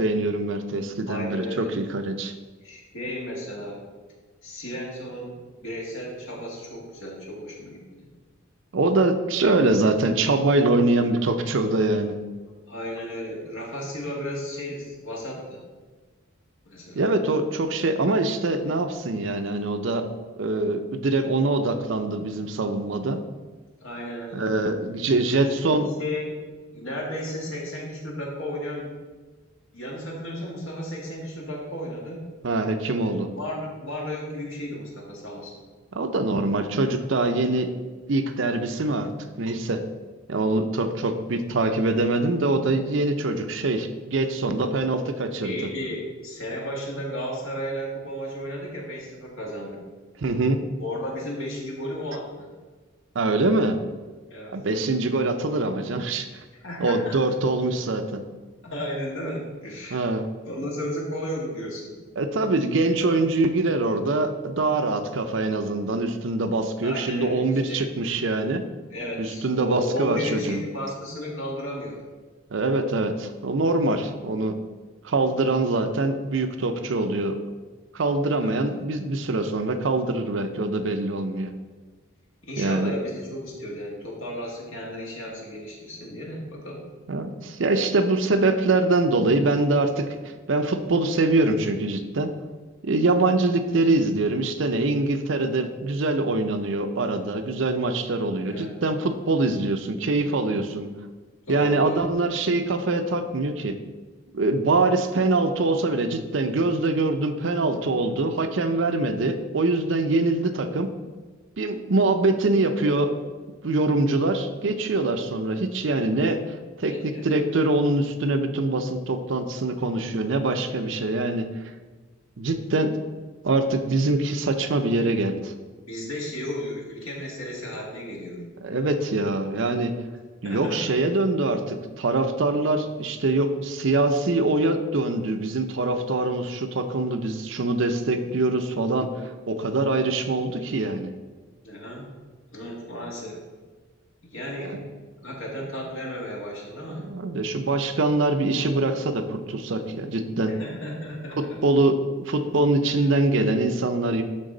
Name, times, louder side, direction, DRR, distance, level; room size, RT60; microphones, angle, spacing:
voice 1, 0.0-2.3 8.7-12.2 17.0-20.1 20.4-23.2 24.3-25.9 32.4-33.3 35.9-37.7 38.1-39.1 39.4-39.8 40.3-45.6 50.2-50.6 53.1-53.8 54.5-56.3 56.8-58.2 59.9-60.3 62.2-68.6 69.2-70.6 72.5-74.6 75.0-77.4 77.9-81.5 82.6-82.9 87.1-90.2 90.5-92.3 92.8-100.9 101.5-103.7 104.3-110.9 111.6-113.1 113.6-116.4 116.8-121.5 122.4-122.9 123.4-125.5 128.6-129.9 130.4-141.1 144.6-144.8 147.0-150.6 151.4-154.2, right 2 dB, 70° right, 8 dB, 0.6 m, -24 dB
voice 2, 1.1-1.7 2.6-3.8 4.4-8.1 12.7-15.6 16.7-17.0 23.8-24.5 25.6-26.5 26.7-28.9 29.7-32.2 33.0-35.5 45.4-49.8 50.8-52.5 54.3-54.6 56.5-57.2 58.6-60.1 60.4-61.9 66.8-67.9 68.9-72.0 78.4-78.6 82.4-86.8 98.5-98.8 101.5-102.1 116.9-117.4 125.9-128.4 130.4-130.9 141.6-142.1 142.5-143.4 144.3-144.8 145.2-147.0 150.6-151.6 153.0-153.1, equal, 85° left, -2 dB, 1.9 m, -34 dB
11.5 x 4.0 x 3.9 m, 1.3 s
head